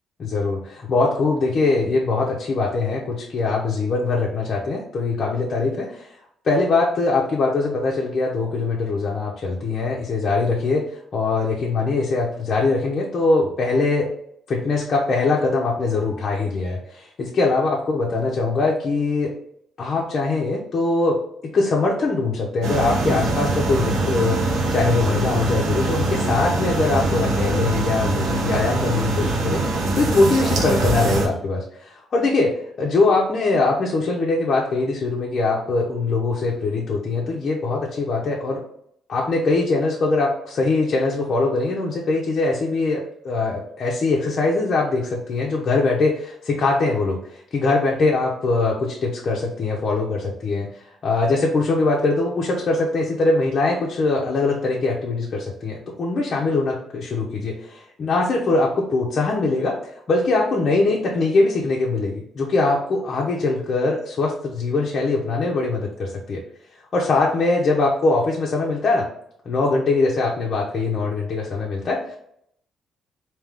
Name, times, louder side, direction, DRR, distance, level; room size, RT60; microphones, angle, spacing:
voice 1, 0.2-6.1 6.4-10.8 11.1-14.1 14.5-19.3 19.8-21.2 21.4-32.5 32.8-38.6 39.1-50.7 51.0-59.8 60.1-66.4 66.9-69.1 69.5-72.2, left 3 dB, 50° left, -3 dB, 0.8 m, -22 dB
sound 1, 22.6-31.3, right 2 dB, 80° right, 0.9 m, -23 dB
3.5 x 2.9 x 3.3 m, 0.71 s
cardioid pair, 90°, 0 cm